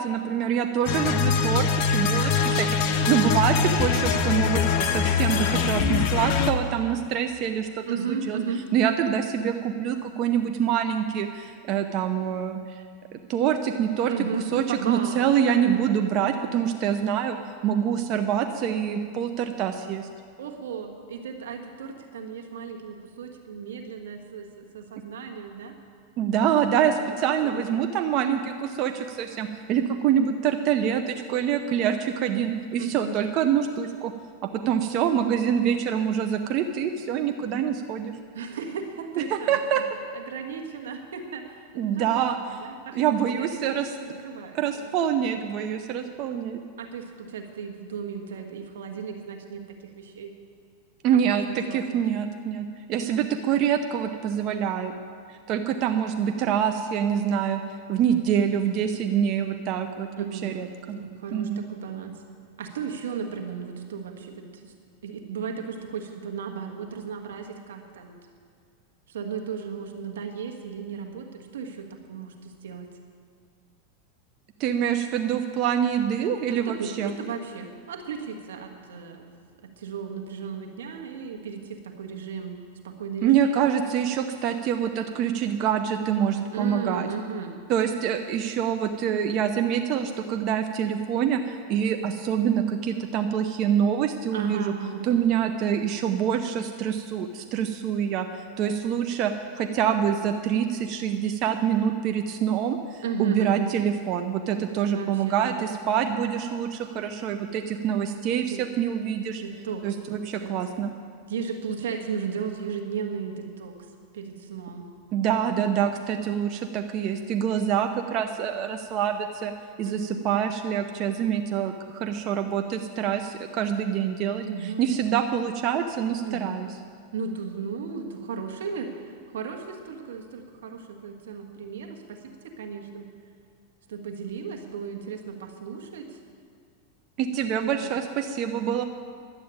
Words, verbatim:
Например, я тоже люблю тортики, булочки всякие. Но бывает такое, что ну, совсем захотелось не сладкого, там на стрессе или что-то mm-hmm. случилось. Но я тогда себе куплю какой-нибудь маленький э, там э, тортик, не тортик, кусочек, но целый я не буду брать, потому что я знаю, могу сорваться и полторта съесть. Ого, и ты, а этот тортик там ешь маленькими кусочками, медленно, с, с, с сознанием, да? Да, да, я специально возьму там маленький кусочек совсем, или какую-нибудь тарталеточку, или эклерчик один, и все, только одну штучку. А потом все, магазин вечером уже закрыт, и все, никуда не сходишь. Ограничено. Да, я боюсь располнеть, боюсь располнеть. А то есть, получается, ты в доме и в холодильнике, значит, нет таких вещей? Нет, таких нет, нет. Я себе такое редко вот позволяю. Только там, может быть, раз, я не знаю, в неделю, в десять дней, вот так вот, вообще редко. Хороший mm-hmm. такой баланс. А что еще, например, вот что вообще, вот, бывает такое, что хочешь наоборот разнообразить как-то, вот, что одно и то же может надоесть или не работать, что еще такое можете сделать? Ты имеешь в виду в плане еды или ну, вообще? Что вообще, отключиться от, от тяжелого напряженного дня и перейти в такой режим спокойный. Мне кажется, еще, кстати, вот отключить гаджеты может помогать. Mm-hmm. То есть еще вот я заметила, что когда я в телефоне и особенно какие-то там плохие новости увижу, mm-hmm. то меня это еще больше стрессует, стрессую я. То есть лучше хотя бы за тридцать-шестьдесят минут перед сном mm-hmm. убирать телефон. Вот это тоже mm-hmm. помогает, и спать будешь лучше хорошо, и вот этих новостей всех не увидишь. Mm-hmm. То есть вообще классно. Еже, получается, нужно делать ежедневный детокс перед сном. Да, да, да, кстати, лучше так и есть. И глаза как раз расслабятся, и засыпаешь легче. Я заметила, хорошо работает, стараюсь каждый день делать. Не всегда получается, но стараюсь. Ну, тут, ну, это хорошие, хорошие, столько, столько хороших и ценных примеров. Спасибо тебе, конечно, что поделилась, было интересно послушать. И тебе большое спасибо было.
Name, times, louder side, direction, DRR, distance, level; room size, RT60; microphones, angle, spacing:
voice 1, 0.0-7.8 8.3-8.4 8.7-12.8 13.3-14.1 14.5-17.4 17.6-20.1 26.2-34.1 34.5-38.1 39.3-39.8 41.8-42.6 42.9-43.9 44.5-46.6 51.0-54.9 55.3-57.6 57.9-61.0 61.3-61.6 74.6-77.1 83.2-87.1 87.7-94.7 95.1-98.3 98.6-109.4 109.8-110.9 115.1-119.5 119.8-126.7 137.2-138.8, right 8 dB, 45° right, 6 dB, 0.7 m, -25 dB
sound 1, 0.9-6.5, left 5 dB, 50° left, 0.9 m, -23 dB
voice 2, 7.9-8.7 14.1-15.3 15.5-15.8 20.4-25.7 27.0-27.1 27.4-27.6 32.8-33.1 38.3-39.6 40.1-42.2 42.5-44.9 46.8-50.3 51.1-52.0 60.1-62.2 62.6-64.7 65.0-68.2 69.1-72.9 76.5-79.3 79.6-82.6 82.8-83.6 86.5-87.6 94.3-95.1 95.4-95.5 103.0-103.7 104.9-105.7 108.5-108.6 109.4-110.8 111.3-113.8 114.1-114.9 119.8-120.3 124.4-124.9 126.2-126.6 127.1-133.1 133.9-136.2 137.6-137.9, right 6 dB, 90° right, 4 dB, 1.6 m, -35 dB
11.5 x 8.3 x 8.8 m, 2.1 s
supercardioid pair, 130°, 0 cm